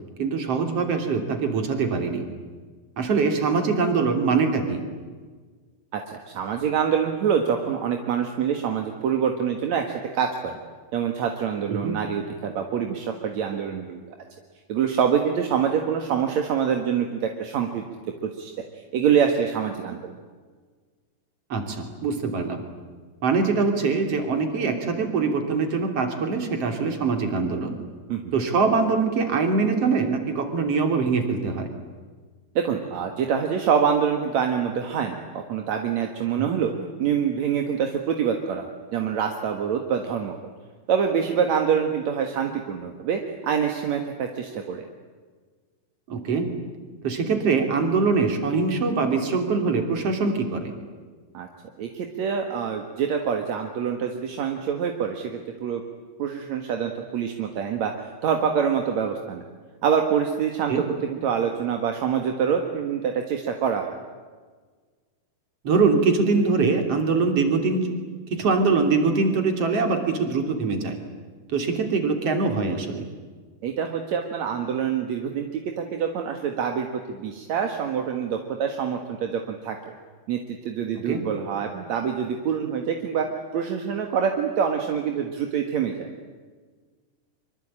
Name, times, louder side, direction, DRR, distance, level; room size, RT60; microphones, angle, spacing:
voice 1, 0.2-2.2 3.0-4.8 11.7-12.0 21.5-22.6 23.2-27.8 28.3-31.7 36.4-36.6 46.1-46.5 47.0-50.7 60.7-60.8 65.6-67.9 68.3-71.0 71.5-73.0 81.1-81.2, right 4 dB, 40° right, 5 dB, 3.7 m, -23 dB
voice 2, 5.9-10.5 10.9-14.0 14.7-17.8 18.4-20.1 28.1-28.3 32.6-36.7 37.0-40.4 40.9-44.9 51.3-51.5 51.8-55.8 56.2-57.9 58.2-59.4 59.8-63.9 73.6-79.8 80.3-83.3 83.5-86.1, right 7 dB, 55° right, 4 dB, 2.3 m, -25 dB
25.0 x 24.5 x 8.8 m, 1.5 s
omnidirectional pair, 4.7 m